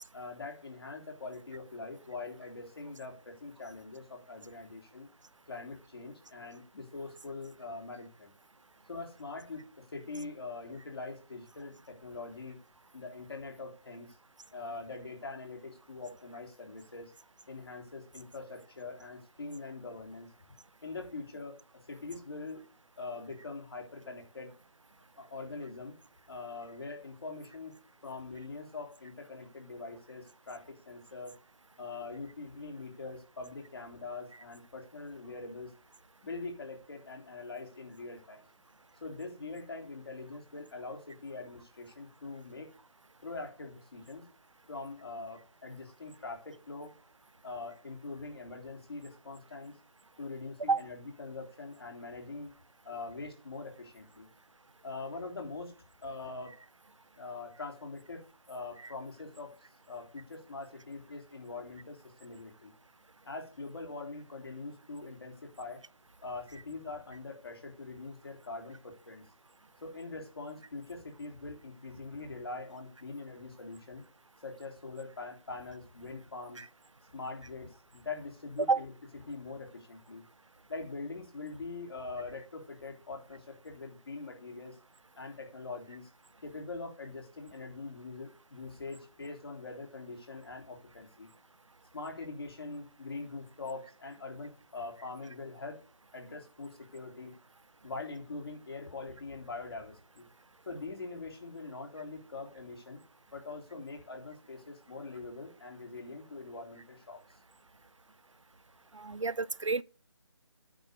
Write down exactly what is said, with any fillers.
uh, that enhance the quality of life while addressing the pressing challenges of urbanization, climate change, and resourceful uh, management. So, a smart ut- city uh, utilize digital technology, the Internet of Things, uh, the data analytics to optimize services, enhances infrastructure, and streamline governance. In the future, uh, cities will uh, become hyper-connected uh, organism uh, where information from millions of interconnected devices, traffic sensor, uh, utility meters, public cameras, and personal wearables will be collected and analyzed in real time. So this real-time intelligence will allow city administration to make proactive decisions from uh, adjusting traffic flow, uh, improving emergency response times, to reducing energy consumption and managing uh, waste more efficiently. Uh, one of the most uh, uh, transformative uh, promises of uh, future smart cities is environmental sustainability. As global warming continues to intensify, uh, cities are under pressure to reduce their carbon footprints. So, in response, future cities will increasingly rely on clean energy solutions such as solar pa- panels, wind farms, smart grids that distribute electricity more efficiently. Like buildings will be uh, retrofitted or constructed with green materials and technologies capable of adjusting energy use- usage based on weather condition and occupancy. Smart irrigation, green rooftops, and urban uh, farming will help address food security while improving air quality and biodiversity. So these innovations will not only curb emission but also make urban spaces more livable and resilient to environmental shocks. Uh, yeah, that's great.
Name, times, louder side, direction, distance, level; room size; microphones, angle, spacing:
voice 1, 0.1-5.1 5.5-8.3 8.9-12.6 12.9-14.2 14.5-17.1 17.5-20.3 20.8-21.6 21.9-22.6 23.0-24.5 25.2-25.9 26.3-27.7 28.0-31.3 31.8-35.7 36.2-38.5 39.0-42.7 43.2-44.3 44.7-46.9 47.4-49.7 50.2-52.5 52.8-54.3 54.8-55.8 56.0-56.5 57.2-59.5 59.9-62.7 63.2-65.8 66.2-69.2 69.8-74.0 74.4-76.7 77.1-78.9 79.3-80.2 80.7-84.8 85.2-86.1 86.4-91.3 91.9-95.8 96.1-97.3 97.8-100.3 100.7-103.0 103.3-107.2, left 3 dB, 55° left, 3.6 m, -43 dB
voice 2, 108.9-109.8, right 4 dB, 90° right, 0.5 m, -30 dB
9.1 x 6.6 x 6.9 m
figure-of-eight pair, 155°, 15 cm